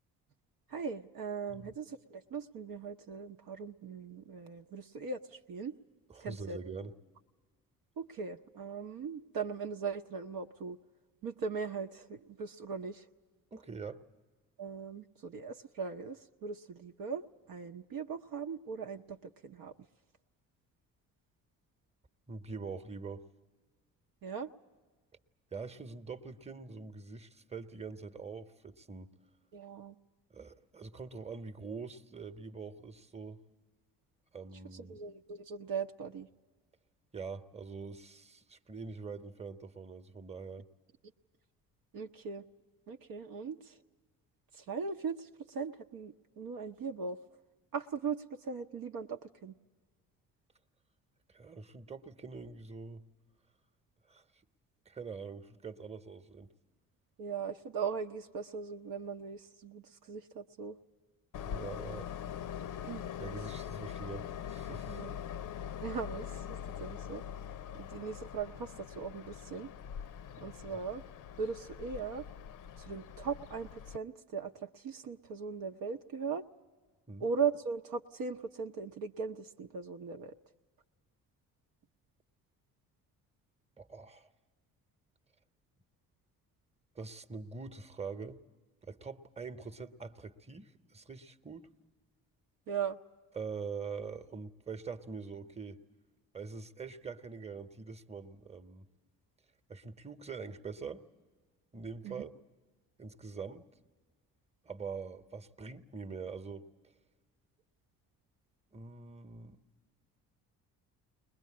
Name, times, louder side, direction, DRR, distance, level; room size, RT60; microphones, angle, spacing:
voice 1, 0.7-5.7 6.2-6.6 8.0-10.8 11.2-13.0 14.6-19.7 24.2-24.5 29.5-30.0 34.8-36.3 41.9-42.4 42.9-43.8 44.5-47.2 47.7-49.5 57.2-60.8 62.8-63.0 64.9-65.2 65.8-67.2 67.7-69.7 70.4-71.0 71.4-72.2 72.8-76.5 77.2-80.3 92.7-93.0 102.0-102.2, right 5 dB, 60° right, 5 dB, 0.8 m, -39 dB
voice 2, 6.1-6.9 13.5-14.0 22.3-23.2 25.5-29.1 30.3-33.4 34.3-35.0 37.1-40.7 51.3-53.0 54.1-54.2 54.9-56.5 61.4-62.1 63.2-65.1 70.7-70.8 77.1-77.3 83.8-84.3 86.9-88.4 88.8-91.7 93.3-95.8 96.3-98.9 99.7-101.0 101.7-102.3 103.0-103.6 104.6-106.6 108.7-109.6, right 5 dB, 15° right, 9 dB, 1.1 m, -44 dB
Train, 61.3-74.0, left 9 dB, 50° left, 0.6 m, -43 dB
21.5 x 20.5 x 8.6 m, 1.4 s
hypercardioid pair, 50°, 41 cm